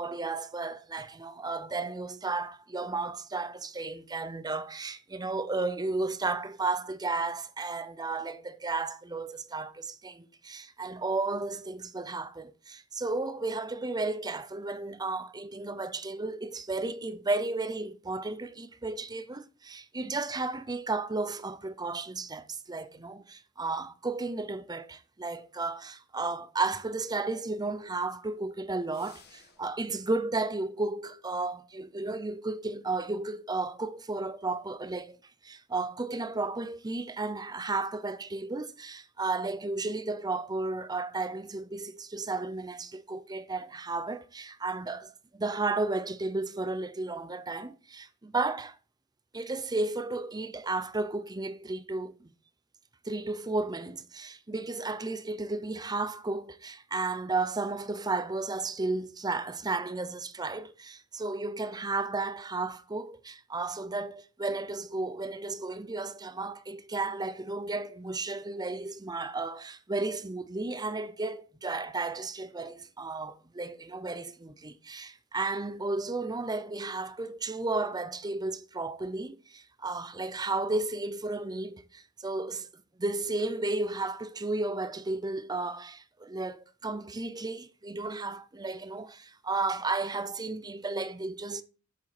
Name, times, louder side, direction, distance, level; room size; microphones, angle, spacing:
voice 1, 0.0-35.2 35.4-48.8 49.3-52.3 53.0-82.7 83.0-91.6, right 3 dB, 20° right, 0.6 m, -33 dB
sound 1, 28.9-29.9, left 7 dB, 50° left, 1.9 m, -57 dB
7.5 x 7.2 x 5.9 m
head